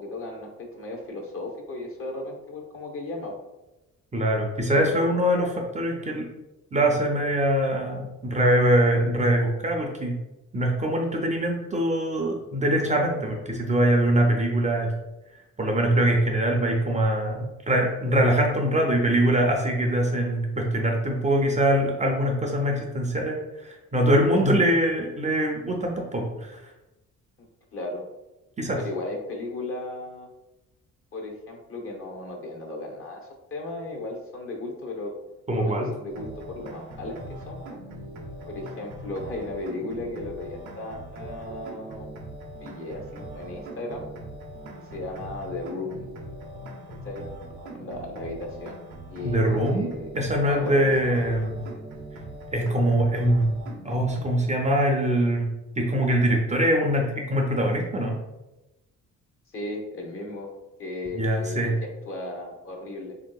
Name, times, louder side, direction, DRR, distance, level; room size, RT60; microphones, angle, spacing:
voice 1, 0.0-3.3 4.6-5.2 27.4-28.0 28.8-30.3 31.1-35.1 35.5-37.6 38.5-42.1 42.6-44.1 44.9-46.1 47.0-47.3 47.6-48.8 49.1-50.1 50.4-51.5 59.5-60.5 60.8-63.1, left 2 dB, 45° left, 0 dB, 0.8 m, -35 dB
voice 2, 4.1-6.3 6.7-10.1 10.5-14.9 15.6-26.6 28.6-28.8 35.5-35.9 49.2-51.6 52.5-53.5 53.8-55.5 55.8-58.2 61.1-61.7, right 1 dB, 25° right, 1 dB, 0.4 m, -23 dB
sound 1, 36.1-54.3, right 1 dB, 90° right, 0.6 m, -41 dB
3.2 x 2.7 x 2.2 m, 1.0 s
cardioid pair, 90°, 30 cm